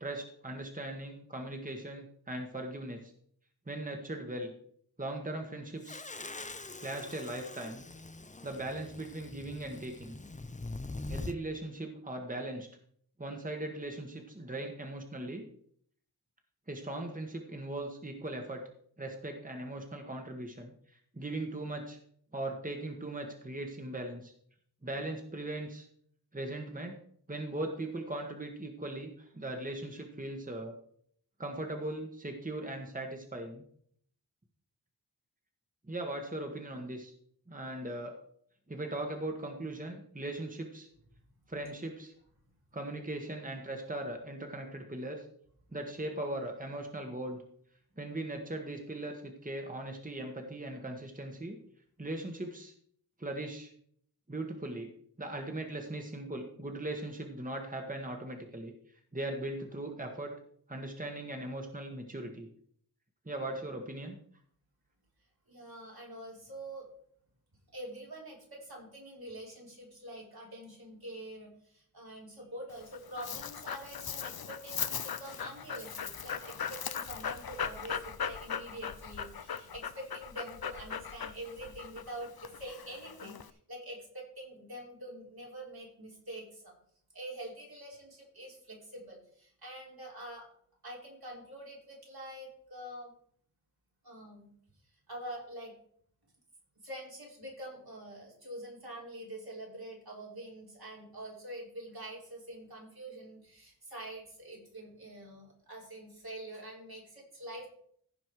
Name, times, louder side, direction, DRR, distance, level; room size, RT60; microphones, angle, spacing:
voice 1, 0.0-3.1 3.7-4.5 5.0-6.0 6.8-7.9 8.4-10.2 11.1-12.7 13.2-15.5 16.7-18.6 19.0-22.0 22.3-24.3 24.8-25.9 26.3-27.0 27.3-30.7 31.4-33.6 35.9-37.1 37.5-38.2 38.7-40.9 41.5-42.1 42.7-45.2 45.7-47.4 48.0-51.6 52.0-52.7 53.2-53.7 54.3-54.9 55.2-58.7 59.1-60.3 60.7-62.5 63.2-64.2, right 1 dB, 20° right, 3 dB, 1.5 m, -39 dB
sound 1, 5.8-11.4, left 3 dB, 20° left, 0.6 m, -43 dB
voice 2, 65.5-66.9 67.7-86.8 87.1-90.5 90.8-93.1 94.0-94.5 94.8-95.8 96.8-107.7, right 1 dB, 70° right, -3 dB, 4.1 m, -45 dB
Dog, 72.7-83.5, left 7 dB, 70° left, 0.6 m, -39 dB
15.5 x 5.3 x 4.8 m, 0.64 s
wide cardioid pair, 45°, 38 cm